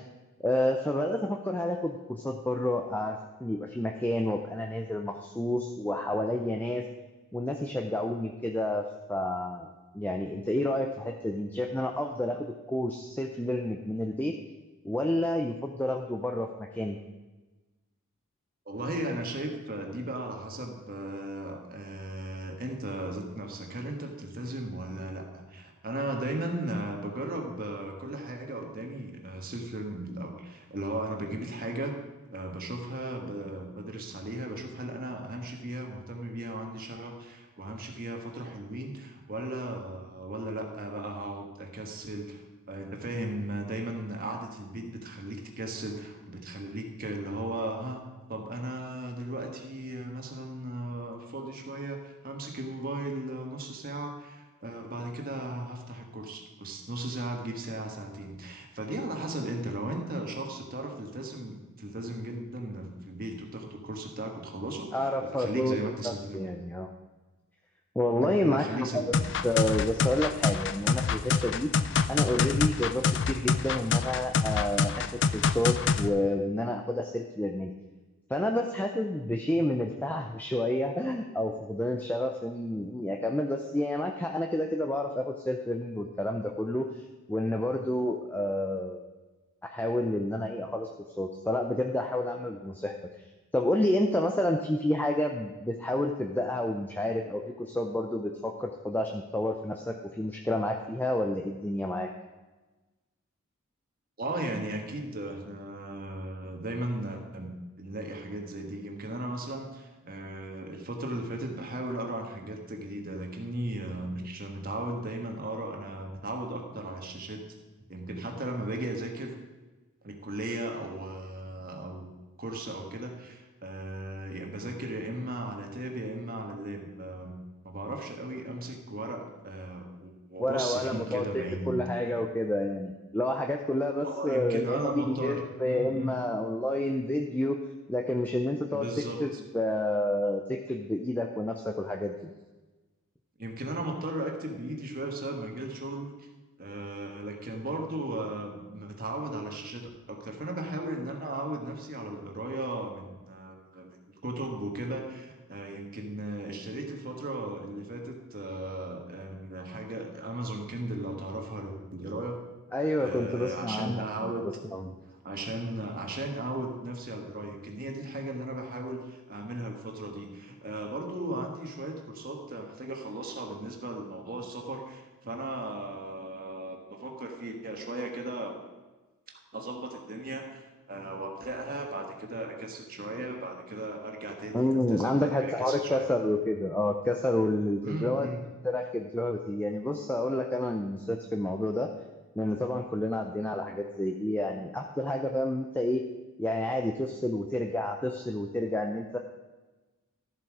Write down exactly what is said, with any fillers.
آآ، فبدأت أفكّر هل آخُد كورسات برّه، على أساس إن يبقى في مكان وأبقى أنا نازل مخصوص وحواليّا ناس والناس يشجعوني وكده. ف يعني أنت إيه رأيك في الحتّة دي؟ أنت شايف إن أنا أفضل آخُد الcourse self learning من البيت والّا يُفضّل آخده برّه في مكان؟ والله أنا شايف دي بقى على حسب آه، آه، أنت ذات نفسك، هل أنت بتلتزم ولا لأ؟ أنا دايما آه، بجرب آه، كل حاجة قدامي سيلف ليرنينج الأول، اللي هو أنا بجيب الحاجة آه، بشوفها ب- بدرس عليها، بشوف هل أنا همشي فيها مهتم بيها وعندي شغف وهمشي فيها فترة حلوين، ولا آه، ولا لأ بقى هقعد أكسل. آه، أنت فاهم، دايما قعدة البيت بتخليك تكسل، وبتخليك اللي هو ها طب انا دلوقتي مثلا آه، فاضي شوية، همسك الموبايل آه، نص ساعة، آه، بعد كده هفتح الكورس. بس نص ساعة تجيب ساعة ساعتين. فدي على حسب انت، لو انت شخص بتعرف تلتزم تلتزم جدا في البيت وتاخد الكورس بتاعك وتخلصه، أعرف يبقى خليك زي ما انت أضبط سيلف نَفْسي ليرنينج. يعني آه. والله لا معاك خليك زي حق، ما بس بس هاقول لك حاجة، يعني أنا في الحتّة دي أنا already جرّبت كتير جدًا إن أنا آآ آخُد كورسات وإن أنا آخُدها self learning. فأنا بس حاسس بشيء من التعب شوية أو فقدان الشغف إن إني أكمّل. بس يعني معاك حق، أنا كده، كده باعرف آخُد self learning والكلام ده كُلّه، وإن برضه آآ أحاول إن أنا إيه، أخلّص كورسات. فلأ بجد هاحاول أعمل بنصيحتك. طب قُل لي أنت مثلًا في في حاجة بتحاول تبدأها ومش عارف، أو في كورسات برضه بتفكّر تاخدها عشان تطوّر في نَفْسك وفي مشكلة معاك فيها والّا إيه الدنيا معاك؟ اه يعني اكيد احنا دايما بنلاقي حاجات زي دي. يمكن انا مثلا آه، الفترة اللي فاتت بحاول اقرا عن حاجات جديدة، لكني آه، مش متعود دايما اقرا، انا متعود اكتر على الشاشات. يمكن حتى لما باجي اذاكر الكلية او آه، او كورس او كده، آه، يا بذاكر يا اما على تاب يا اما على اللاب. آه، ما بعرفش قوي امسك ورق آه، ورقة وابص وقلم فيه وتقعد كده تكتب كل بعيني. حاجة وكده يعني، اللي هو حاجات كلّها بس اه يمكن يا إمّا انا بي دي إف مضطر. م- يا م. إمّا أونلاين فيديو، لكن مش إن أنت تقعد بالظبط. تكتب آه، تكتب بإيدك ونَفْسك والحاجات دي. يمكن انا مضطر اكتب بايدي شويه بسبب مجال شغلي، آه لكن برضو آه متعود على الشاشات اكتر. فانا بحاول ان انا اعود نفسي على القرايه من آه من كتب وكده. آه يمكن آه اشتريت الفتره اللي فاتت آه آه حاجه امازون كيندل لو تعرفها للقرايه، أيوه كنت آه باسمع عشان عنها وكنت اعود باسمع عشان عشان اعود نفسي على القرايه. يمكن هي دي الحاجه اللي انا بحاول اعملها الفتره دي. آه برضو عندي شويه كورسات محتاج اخلصها بالنسبه لموضوع السفر، فانا آه بفكر فيها شويه كده، اظبط الدنيا آه وابداها، بعد كده اكسل شويه، بعد كده ارجع تاني إمم، التزم، عندك بعد كده حتّة حوار اكسل شويه. الكسل وكده، آه، الكسل والالت اللي هو أنت امم بترخّي بتروح وتيجي. يعني بُص هاقول لك أنا نصيحتي في الموضوع ده، لإن طبعًا كُلّنا عدّينا على حاجات زي دي. يعني أفضل حاجة فاهم أنت إيه، يعني عادي تفصل وترجع، تفصل وترجع، إن أنت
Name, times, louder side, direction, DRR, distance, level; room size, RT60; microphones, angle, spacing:
voice 1, 0.4-6.8 7.3-9.7 9.9-14.4 14.8-17.0 64.9-66.9 68.0-69.0 69.4-71.7 72.1-77.7 78.3-86.9 87.3-89.0 89.6-90.9 91.2-92.9 93.5-102.1 130.4-137.6 137.9-138.8 139.2-142.3 162.7-164.3 164.7-165.0 184.5-188.3 188.6-191.9 192.4-196.0 196.4-199.2, left 1 dB, 10° left, 2 dB, 0.5 m, -30 dB
voice 2, 18.7-32.0 32.3-42.4 42.7-66.5 68.2-69.3 104.2-107.5 107.8-117.4 117.9-119.3 120.0-122.1 122.4-132.2 134.0-136.1 138.7-139.4 143.4-146.3 146.6-153.9 154.2-162.4 163.0-164.4 165.2-178.5 179.5-186.1 187.8-188.4, right 1 dB, 40° right, 3 dB, 1.5 m, -36 dB
sound 1, 69.1-76.1, left 5 dB, 55° left, 0.5 m, -26 dB
13.5 x 7.4 x 4.9 m, 1.2 s
head